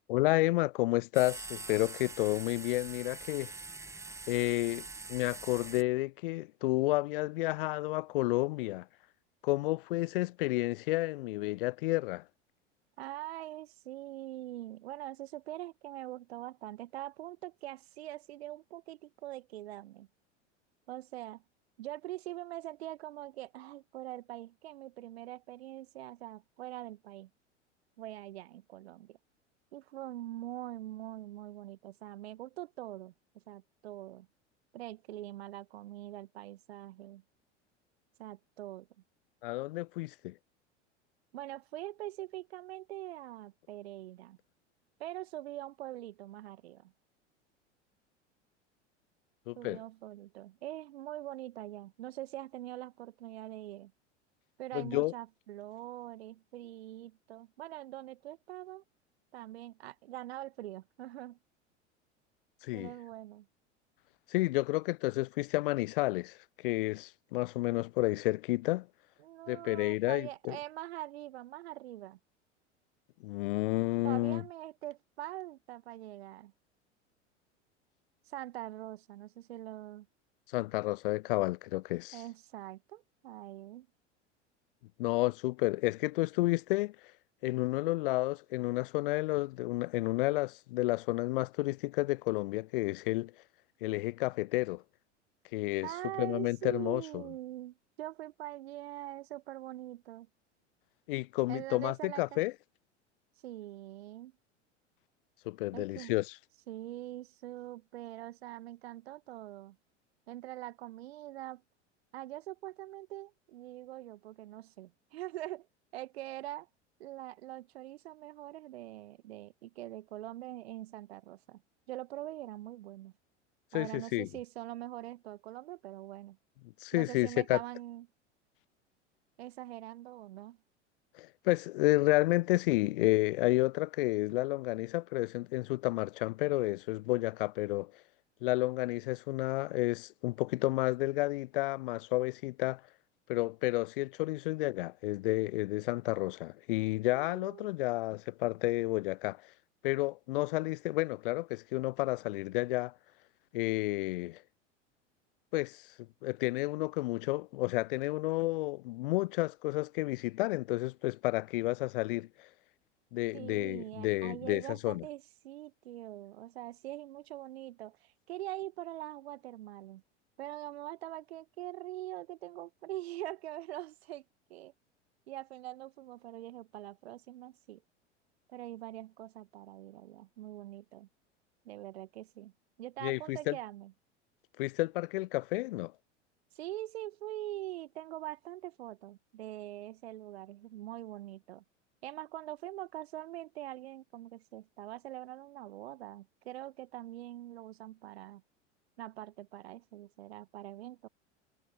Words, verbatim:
Hola Emma, ¿cómo estás? Espero que todo muy bien. Mira que eh, me acordé de que tú habías viajado a Colombia. ¿Cómo fue esa experiencia en mi bella tierra? Ay, sí. Bueno, si supieras que me gustó bastante. Estaba a punto que así, así de un poquitico de quedarme. O sea, yo al principio me sentía como que, ay, fuera del país, que mi primera experiencia, o sea, fuera del país, fue allá en Colombia. Y fue muy, muy, muy bonito. O sea, me gustó todo. O sea, todo. El clima, la comida, el paisaje, o sea, todo. ¿A dónde fuiste? Bueno, fui específicamente a Pereira, pero subí a un pueblito más arriba. Subí a Súper. un pueblito. Es muy bonita allá. No sé si has tenido la oportunidad de ir, pero hay Pues yo, muchas flores, frito. Bueno, en donde tú estabas, también ah, ganaba el frío. sí, Pero es bueno. sí, yo creo que entonces fuiste a Manizales, que es más o menos por ahí cerquita de No, Pereira y todavía, te- eh, más arriba, más arriba. Todavía Mm, me te falta para llegar. Santa Rosa, no sé si lo... Santa Rosa de Cabal, creo que es. Exacto, ahí. No, súper. Es que tú estuviste en uno de los lados, en una zona de los, de una, en una de las de las zonas más turísticas de Colombia, que es el, el eje cafetero, que es Ay, supremamente hermoso. sí. Yo fui para allá, es súper bonito. ¿Y comi- Es donde está tomaste la casa. café? Sí, Súper es que delicioso. sí, súper. O sea, me encantó todo. Entre la comida. Allá supuestamente, digo yo, porque no sé. Es que era la- los chorizos mejores de, de, y que de Colombia en, en Santa Rosa. Yo lo probé y eran muy buenos. Sí, Ahora sí, no sé sí. si son los mejores de todo Colombia, pero bueno. No Sí, sé sí, si me se cat- estaban exagerando o no. Pues eh, realmente sí. Eh, hay otra que es la longaniza, pero es en, en Sutamarchán, pero eso es Boyacá, pero la longaniza es una, es un poquito más delgadita, más suavecita, pero, pero sí el chorizo es de allá, es de, es de Santa Rosa. Y ya al otro ya se parte de Boyacá. Pero no saliste, bueno, claro que es que uno para salir de allá, eh, pues eh, tiene uno que mucho, o sea, tiene uno muchas cosas que visitar, entonces, pues, ¿para qué ibas a salir de, de, Sí, a- de, ahí de hay esa zona? bastante sitio, o sea, sí hay mucho bonito. Quería ir para las aguas termales, pero mi mamá estaba que, qué río, que tengo frío, que no sé qué. Y al final no fuimos, pero yo dije, para la próxima sí. Pero hay varias cosas para ir allá, muy bonito, de verdad que sí. Yo ¿Y estaba a ahí punto de fuiste al, quedarme. fuiste al Parque del Café? No. Sí, sí fui, tengo bastantes fotos de ese lugar, es muy bonito. Es más, cuando fuimos casualmente alguien como que se estaba celebrando una boda, creo que también lo usan para una parte para eso, será para eventos.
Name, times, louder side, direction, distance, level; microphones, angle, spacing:
voice 1, 0.1-3.5 4.3-8.9 9.4-12.2 39.4-40.3 49.5-49.8 54.7-55.1 62.6-62.9 64.3-68.9 69.5-70.6 73.2-74.4 80.5-82.2 85.0-87.0 87.4-93.3 93.8-94.8 95.5-95.9 96.2-97.2 101.1-102.5 105.5-106.4 123.7-124.3 126.8-127.6 131.1-137.9 138.4-142.8 143.3-149.5 149.8-152.9 153.5-154.4 155.5-155.9 156.2-162.5 163.1-165.1 183.0-183.6 184.6-185.9, left 20 dB, 50° left, 0.6 m, -31 dB
sound 1, 1.1-5.8, right 3 dB, 10° right, 1.3 m, -44 dB
voice 2, 13.0-20.1 20.9-21.4 21.8-27.3 28.0-29.2 29.7-33.1 33.5-34.3 34.7-37.2 38.2-38.9 41.3-44.4 45.0-46.9 49.6-53.9 54.6-58.8 59.3-61.4 62.7-63.5 69.2-72.2 74.0-76.5 78.3-80.1 82.1-83.9 95.8-100.3 101.5-102.4 103.4-104.3 105.7-106.1 106.7-109.8 110.3-111.6 112.1-115.7 115.9-116.7 117.0-121.6 121.9-123.1 123.7-126.4 126.9-128.1 129.4-130.6 147.0-147.7 163.3-170.0 170.4-174.2 174.5-174.7 175.3-177.8 178.5-181.1 181.6-182.5 182.8-183.9 186.5-191.6 192.0-198.4 199.0-201.1, right 15 dB, 60° right, 1.3 m, -43 dB
figure-of-eight pair, 85°, 36 cm